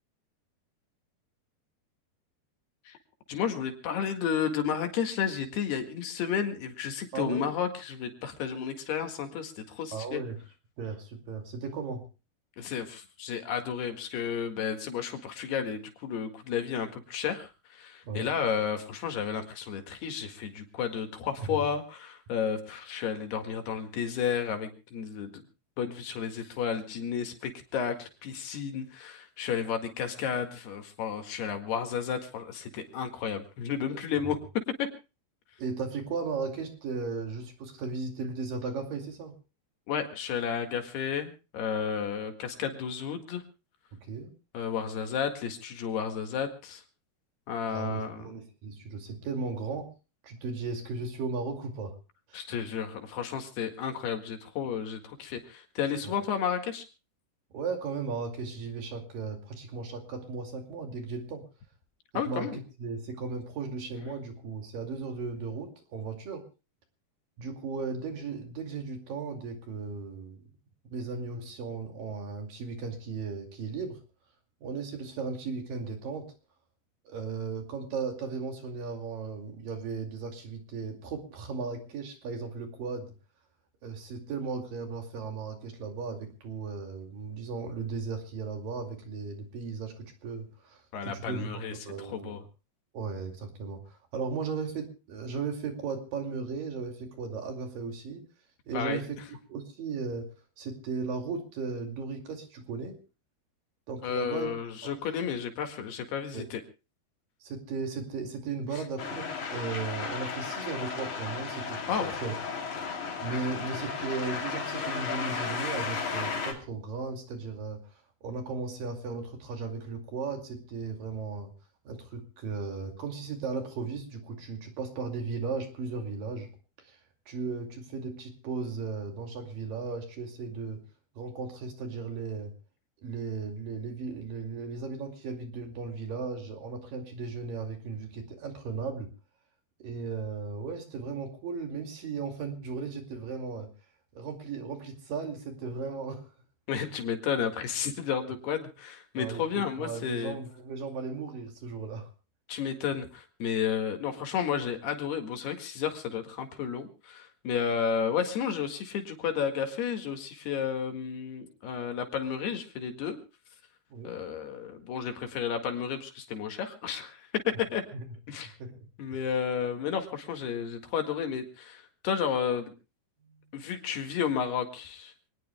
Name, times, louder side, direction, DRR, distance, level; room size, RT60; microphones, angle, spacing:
voice 1, 3.3-10.2 12.6-25.4 25.8-34.4 34.8-34.9 39.9-43.4 44.5-46.8 47.5-48.3 52.3-56.9 62.1-62.6 90.9-92.4 98.7-99.0 104.0-106.6 108.7-108.8 111.9-112.1 146.7-150.4 152.5-163.2 164.0-167.8 168.3-168.6 169.0-172.7 173.5-175.1, left 7 dB, 70° left, 5 dB, 3.8 m, -32 dB
voice 2, 7.1-7.6 9.9-10.4 10.8-12.1 18.0-18.3 21.4-21.6 34.2-34.3 35.6-39.3 44.1-44.3 47.7-49.9 50.2-52.0 52.3-52.4 56.0-56.2 57.5-61.5 62.1-66.5 67.4-70.5 70.8-74.0 74.6-76.3 77.1-83.1 83.8-92.4 92.9-98.2 98.7-103.0 103.9-104.5 104.8-104.9 106.3-106.5 107.4-112.3 113.2-117.8 118.2-121.5 121.9-126.5 126.8-127.0 127.3-130.8 131.2-132.5 133.0-139.1 139.8-143.7 144.2-146.3 149.2-152.1 163.9-164.2 167.9-168.0 168.6-169.2 173.2-173.4, right 4 dB, 55° right, 4 dB, 3.9 m, -36 dB
sound 1, 109.0-116.5, left 5 dB, 45° left, 4.3 m, -34 dB
27.0 x 19.0 x 2.2 m, 0.33 s
omnidirectional pair, 4.9 m